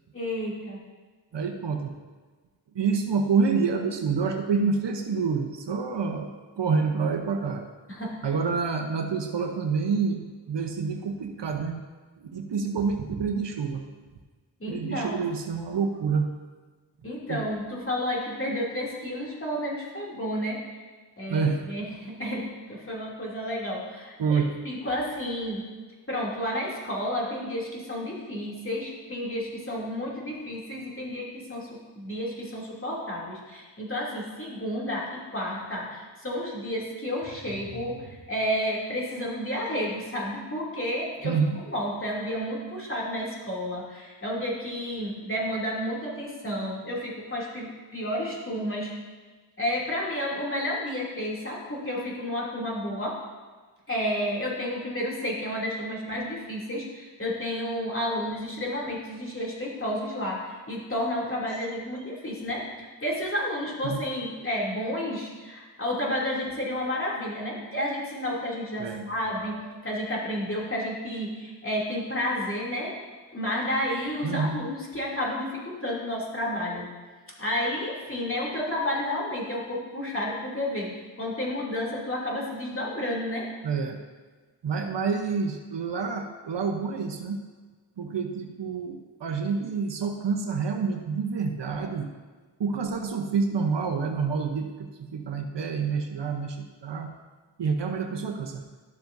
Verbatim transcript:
Eita. Aí pronto. Isso uma correria absurda. Eu acho que eu perdi uns três quilos só correndo pra lá e pra cá. Agora, na, na tua escola também deve ser bem complicado, né? E principalmente em período de chuva. Período de chuva Então, isso é uma loucura. Então, tu falou aí que perdeu três quilos, pelo menos foi bom, né? É, É, é, foi uma coisa legal. Eu foi. fico assim, pronto, lá na escola tem dias que são difíceis, tem dias que são muito difíceis e tem dias que são, su- dias que são suportáveis. Então, assim, segunda e quarta são os dias que eu chego é, precisando de arrego, sabe? Porque eu fico Uhum. morta, é um dia muito puxado na escola, é um dia que demanda muita atenção, eu fico com as pi- piores turmas. É, para mim, é o melhor dia é terça, porque eu fico numa turma boa. É, eu tenho o primeiro C, que é uma das turmas mais difíceis. Eu tenho alunos extremamente desrespeitosos lá e torna o trabalho da gente muito difícil, né? Porque se os alunos fossem é, bons, o trabalho da gente seria uma maravilha, né? E a gente ensinar o que a gente já É. sabe, que a gente aprendeu, que a gente é, tem prazer, né? Mas daí os Uhum. alunos que acabam dificultando o nosso trabalho. Aí, enfim, né? O teu trabalho realmente é um pouco puxado, porque vê, quando tem mudança, tu acaba se desdobrando, né? É. Mas, mas lá, lá o bom é isso, né? Porque, tipo, a gente só cansa realmente de verdade. O cansaço físico normal, é normal do dia, porque a pessoa fica lá em pé e mexe lá, mexe lá, e realmente a pessoa cansa.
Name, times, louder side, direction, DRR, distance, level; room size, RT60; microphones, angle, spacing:
voice 1, 0.1-0.8 7.9-8.3 14.6-15.2 17.0-20.7 21.2-25.7 26.1-41.4 41.7-48.9 49.6-53.2 53.9-73.0 73.3-76.9 77.4-83.5, left 1 dB, 25° left, -4 dB, 2.8 m, -31 dB
voice 2, 1.3-1.9 2.7-6.3 6.6-7.6 8.2-11.8 12.2-13.8 14.7-16.3 17.3-17.4 21.3-21.6 24.2-24.6 41.2-41.6 63.8-64.0 68.8-69.1 74.2-74.7 83.6-84.0 84.6-87.4 88.0-92.1 92.6-97.1 97.6-98.6, right 5 dB, 60° right, 4 dB, 1.0 m, -28 dB
12.0 x 7.0 x 2.7 m, 1.4 s
cardioid pair, 45°, 47 cm